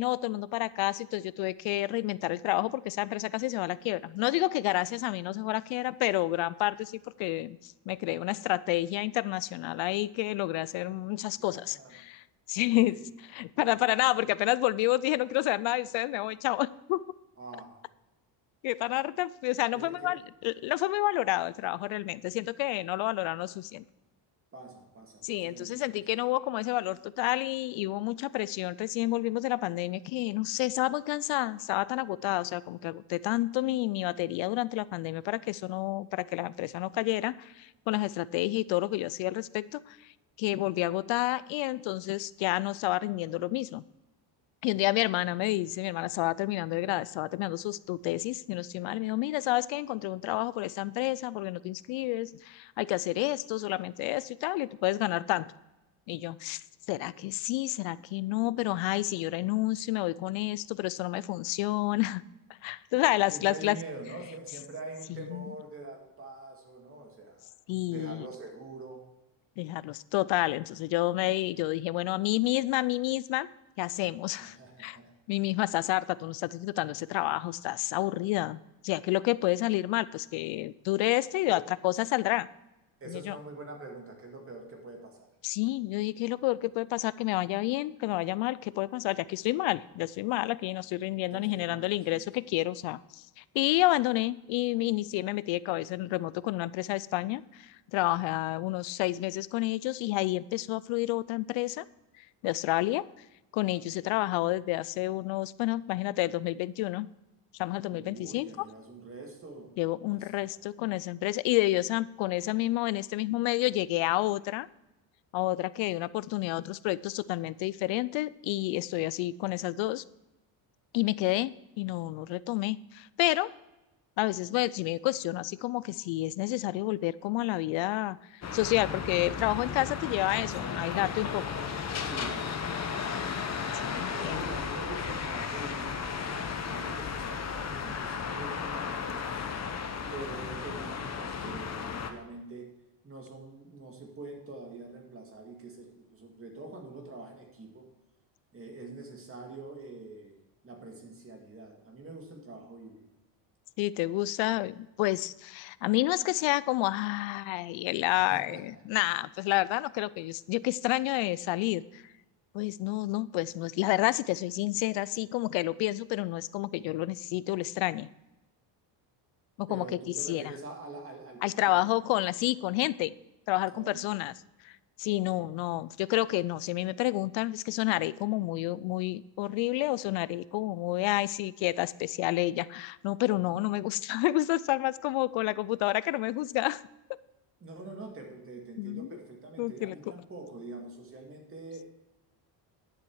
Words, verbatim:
no, todo el mundo para casa, entonces yo tuve que reinventar el trabajo porque esa empresa casi se va a la quiebra. No digo que gracias a mí no se fue a la quiebra, pero gran parte sí, porque me creé una estrategia internacional ahí que logré hacer muchas cosas. Sí, para, para nada, porque apenas volvimos dije no quiero saber nada de ustedes, me voy, chao. Ah. Qué tan harta, o sea, no fue, muy val, no fue muy valorado el trabajo realmente, siento que no lo valoraron lo suficiente. Pasa, pasa. Sí, entonces sentí que no hubo como ese valor total y, y hubo mucha presión, recién volvimos de la pandemia que, no sé, estaba muy cansada, estaba tan agotada, o sea, como que agoté tanto mi, mi batería durante la pandemia para que eso no, para que la empresa no cayera con las estrategias y todo lo que yo hacía al respecto, que volví agotada y entonces ya no estaba rindiendo lo mismo. Y un día mi hermana me dice, mi hermana estaba terminando de grado, estaba terminando su, su tesis, y no estoy mal, me dijo, mira, ¿sabes qué? Encontré un trabajo por esta empresa, ¿por qué no te inscribes? Hay que hacer esto, solamente esto y tal, y tú puedes ganar tanto. Y yo, ¿será que sí? ¿Será que no? Pero, ay, si yo renuncio y me voy con esto, pero esto no me funciona. Entonces, ¿sabes? Las, las, las... Miedo, ¿no? Siempre hay un sí. temor de dar paso, ¿no? O sea, sí. dejarlo seguro. Dejarlos, total. Entonces yo, me, yo dije, bueno, a mí misma, a mí misma, ¿qué hacemos? Mi misma estás harta, tú no estás disfrutando ese trabajo, estás aburrida. O sea, ¿qué es lo que puede salir mal? Pues que dure este y de otra cosa saldrá. Esa es yo, una muy buena pregunta. ¿Qué es lo peor que puede pasar? Sí, yo dije, ¿qué es lo peor que puede pasar? Que me vaya bien, que me vaya mal, ¿qué puede pasar? Ya aquí estoy mal, ya estoy mal, aquí no estoy rindiendo ni generando el ingreso que quiero, o sea. Y abandoné y me inicié, me metí de cabeza en el remoto con una empresa de España. Trabajé unos seis meses con ellos y ahí empezó a fluir otra empresa de Australia. Con ellos he trabajado desde hace unos, bueno, imagínate, del dos mil veintiuno, estamos en el dos mil veinticinco. Uy, un resto. Llevo un resto con esa empresa y debido a, con esa misma, en este mismo medio llegué a otra, a otra que dio una oportunidad a otros proyectos totalmente diferentes y estoy así con esas dos y me quedé y no, no retomé, pero a veces pues, sí me cuestiono así como que si es necesario volver como a la vida social, porque el trabajo en casa te lleva a eso, a aislarte un poco. No, son, no se pueden todavía reemplazar y que se, sobre todo cuando uno trabaja en equipo eh, es necesario eh, la presencialidad. A mí me gusta el trabajo híbrido. Sí, ¿te gusta? Pues a mí no es que sea como, ay, el ay, nada, pues la verdad no creo que yo, yo que extraño de salir. Pues no, no, pues no es, la verdad si te soy sincera, sí como que lo pienso, pero no es como que yo lo necesite o lo extrañe. O como que quisiera. A la, al, al, al trabajo con la, sí, con gente, trabajar con personas. Sí, no, no, yo creo que no. Si a mí me preguntan, es que sonaré como muy, muy horrible o sonaré como muy, ay, sí, quieta, especial ella. No, pero no, no me gusta, me gusta estar más como con la computadora que no me juzga. No, no, no, te, te, te entiendo perfectamente. A mí tampoco, digamos, socialmente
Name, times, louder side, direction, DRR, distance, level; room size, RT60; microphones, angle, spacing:
voice 1, 0.0-12.9 13.3-17.0 18.6-23.8 25.2-40.0 40.4-43.8 44.6-55.5 56.1-62.2 62.5-63.8 65.1-65.4 67.7-68.3 69.6-73.5 73.8-75.0 75.3-82.5 83.1-83.4 85.4-101.8 102.4-103.1 103.5-107.1 107.6-108.5 109.8-114.7 115.3-120.0 120.9-123.5 124.2-131.6 133.8-134.4 153.8-162.0 162.5-168.1 169.6-169.8 170.3-170.5 171.4-173.1 173.5-174.3 174.6-174.7 175.0-186.8 188.8-189.1 189.6-190.0, left 18 dB, 70° left, 20 dB, 0.5 m, -29 dB
voice 2, 11.3-12.0 12.5-13.0 17.4-17.8 19.7-20.2 24.5-25.8 63.3-67.5 67.9-69.0 69.7-69.8 74.4-75.1 81.5-81.6 83.0-85.3 91.3-92.3 107.8-109.7 110.1-110.6 132.0-132.6 132.8-133.4 134.1-139.2 140.1-142.7 143.0-147.9 148.5-150.4 150.6-153.1 158.1-158.8 169.7-172.1 173.7-174.2 175.0-175.5 187.6-191.8, right 3 dB, 25° right, 2 dB, 2.2 m, -45 dB
sound 1, 128.4-142.1, left 6 dB, 30° left, 1.1 m, -34 dB
11.0 x 7.4 x 4.7 m, 0.98 s
cardioid pair, 130°, 49 cm